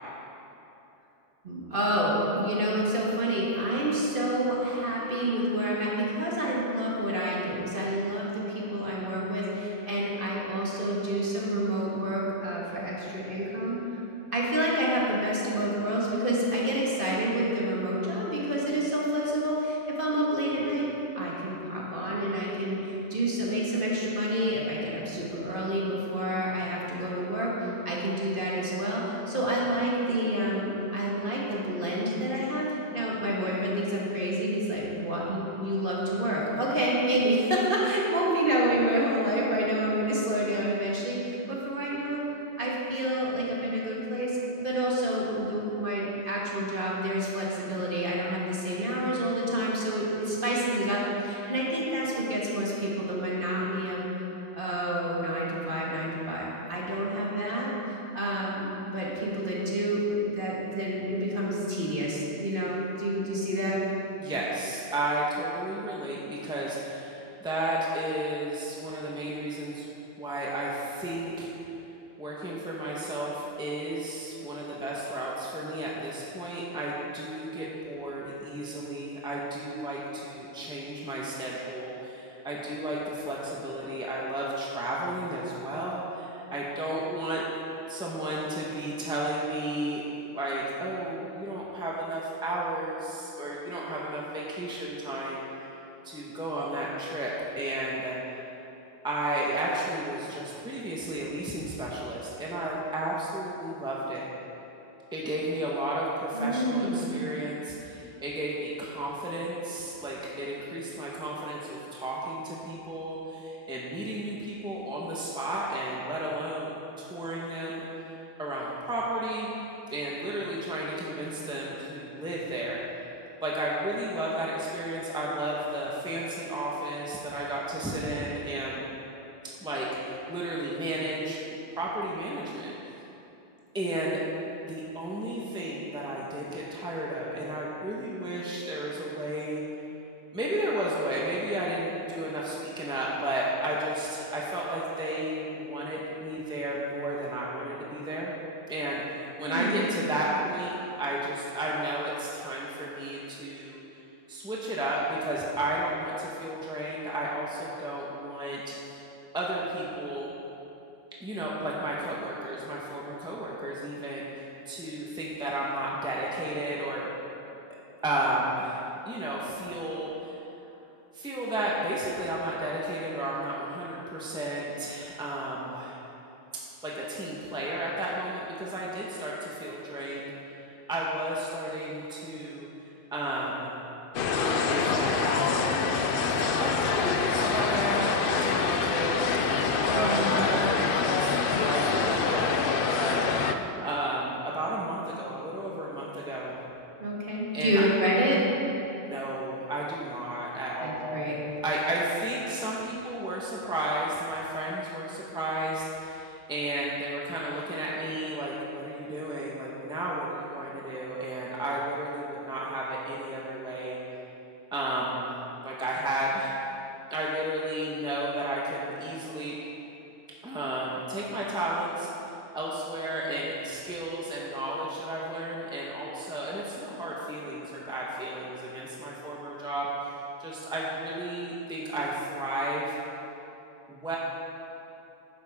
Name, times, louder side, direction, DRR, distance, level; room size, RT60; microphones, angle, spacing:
voice 1, 1.4-14.0 14.3-20.9 21.1-42.2 42.6-54.0 54.5-58.7 58.9-63.8 106.3-107.0 149.5-149.8 189.9-190.5 197.0-198.5 200.8-201.4, right 1 dB, 45° right, -5 dB, 2.0 m, -28 dB
voice 2, 64.2-69.9 70.2-71.5 72.2-87.4 87.9-90.0 90.3-95.4 96.0-98.4 99.0-104.3 105.1-117.9 118.4-119.5 119.9-122.8 123.4-128.8 129.4-131.4 131.7-132.9 133.7-134.2 134.6-139.6 140.3-148.3 148.7-153.8 154.3-159.0 159.3-160.3 161.2-167.1 168.0-170.4 171.1-176.0 176.5-182.7 183.1-183.8 184.2-189.5 189.8-193.4 193.8-196.6 197.5-197.9 199.0-201.2 201.6-214.0 214.7-215.3 215.6-216.6 217.1-219.6 220.4-222.1 222.5-232.9 233.9-234.2, right 1 dB, 5° right, -4 dB, 1.2 m, -33 dB
sound 1, 184.1-193.5, left 5 dB, 60° left, 0.7 m, -26 dB
12.0 x 10.0 x 3.7 m, 3.0 s
omnidirectional pair, 1.3 m